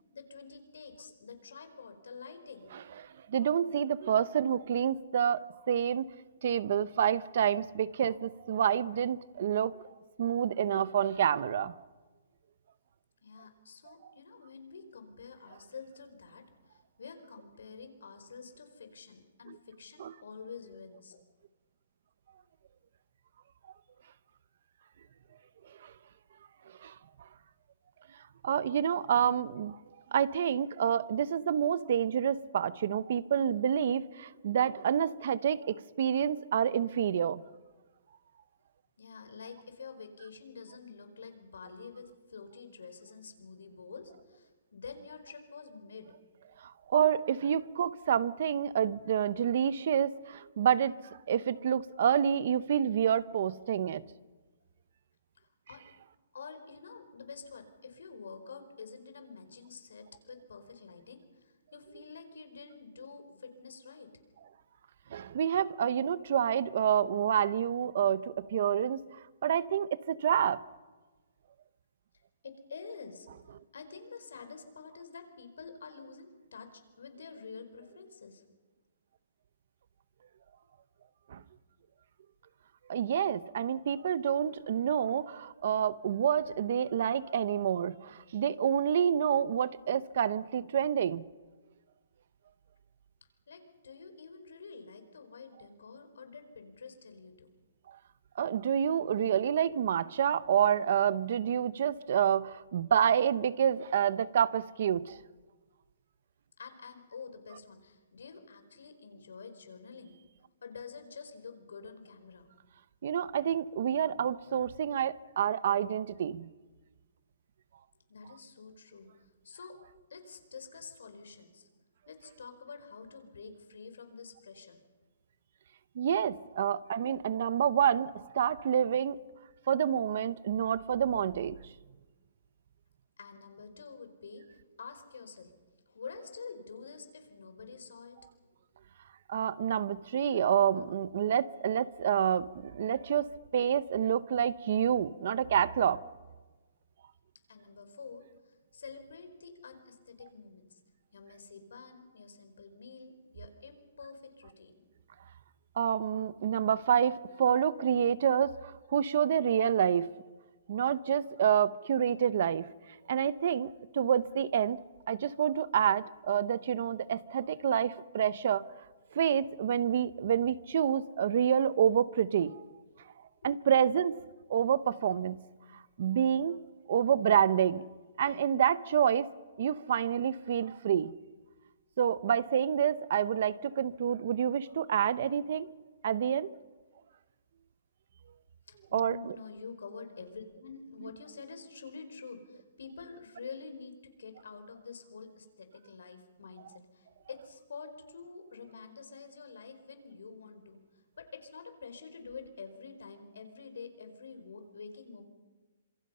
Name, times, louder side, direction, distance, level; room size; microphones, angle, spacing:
voice 1, 0.1-2.7 13.2-21.2 39.0-46.1 47.9-48.0 55.7-55.8 56.3-64.1 72.4-73.3 73.7-78.4 93.5-97.5 106.6-110.2 110.6-112.5 118.1-119.8 120.1-121.7 122.1-124.8 127.0-127.2 133.2-135.5 135.9-138.2 147.5-148.2 148.7-150.8 151.1-154.8 173.4-173.5 188.7-200.8 201.2-205.3, left 5 dB, 80° left, 4.7 m, -48 dB
voice 2, 3.3-6.0 6.4-9.8 10.2-11.7 13.9-14.0 20.0-20.1 25.8-25.9 26.8-26.9 28.4-29.8 30.1-37.4 46.6-50.9 51.3-54.0 65.1-69.0 69.4-70.6 81.3-81.4 82.9-91.2 98.4-105.2 113.0-116.5 126.0-129.2 129.7-131.6 139.3-143.3 143.5-146.0 155.8-160.1 160.7-162.7 163.1-164.8 165.1-168.8 169.1-172.6 173.4-174.2 174.5-175.4 176.0-176.6 176.9-177.8 178.2-179.3 179.6-181.1 182.0-185.7 186.0-186.5 188.9-189.4, right 9 dB, 40° right, 0.8 m, -28 dB
30.0 x 26.0 x 5.6 m
hypercardioid pair, 180°, 0 cm